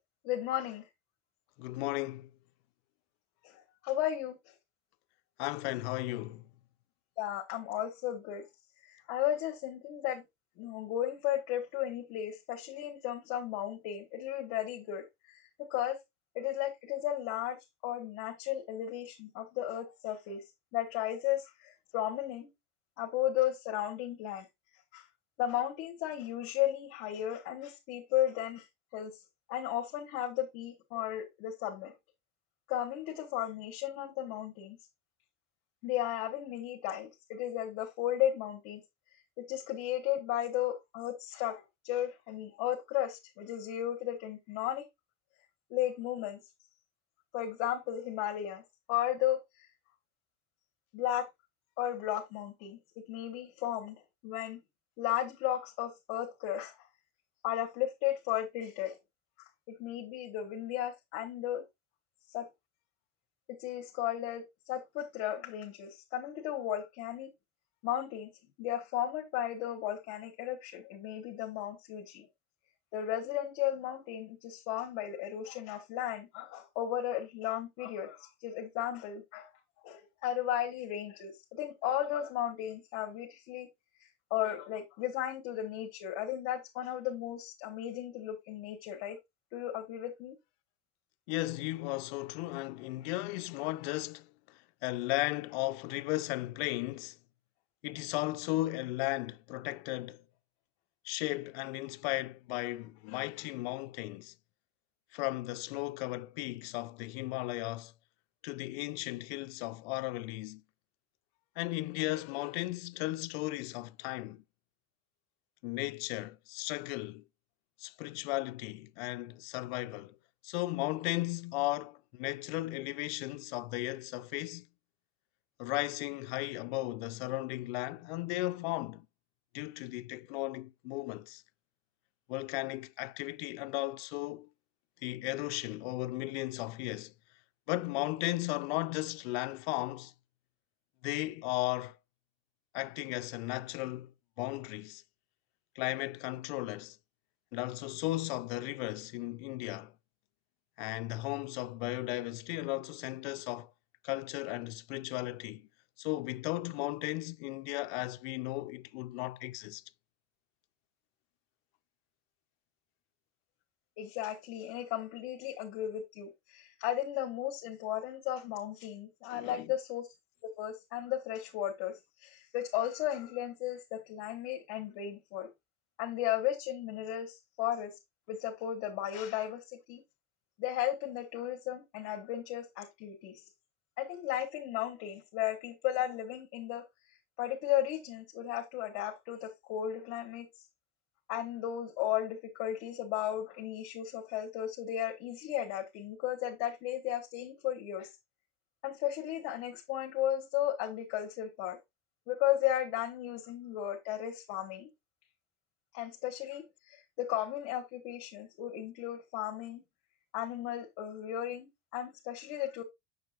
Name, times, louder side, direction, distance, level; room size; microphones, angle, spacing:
voice 1, 0.2-0.8 3.4-4.4 7.2-8.4 8.8-10.2 10.6-15.4 15.7-16.0 16.3-17.6 17.8-20.4 20.7-22.5 23.0-24.5 24.9-25.0 25.4-28.7 28.9-29.1 29.5-31.9 32.7-34.8 35.8-38.8 39.4-44.8 45.7-46.4 47.3-48.6 48.9-49.7 50.9-51.3 51.8-52.8 53.1-54.6 55.0-56.8 57.4-59.0 59.7-61.6 62.3-62.5 63.6-67.3 67.8-68.3 68.6-72.3 72.9-79.5 79.8-83.7 84.3-89.2 89.5-90.3 164.0-170.1 170.6-175.5 176.0-178.0 178.3-180.0 180.6-183.4 184.0-186.9 187.4-190.5 191.3-198.1 198.8-201.8 202.3-204.9 205.9-209.8 210.3-212.8, left 12 dB, 50° left, 1.2 m, -34 dB
voice 2, 1.6-2.3 5.4-6.5 91.3-94.3 94.8-97.2 97.8-100.2 101.0-104.3 105.1-107.9 108.4-110.6 111.6-114.4 115.6-117.2 117.8-120.2 120.4-124.7 125.6-129.1 129.5-131.4 132.3-134.5 135.0-137.1 137.7-140.1 141.0-142.0 142.7-144.1 144.4-145.0 145.8-147.0 147.5-149.9 150.8-153.7 154.0-155.7 156.0-159.8 169.3-169.7, left 20 dB, 65° left, 0.5 m, -35 dB
6.5 x 6.4 x 2.4 m
cardioid pair, 175°, 34 cm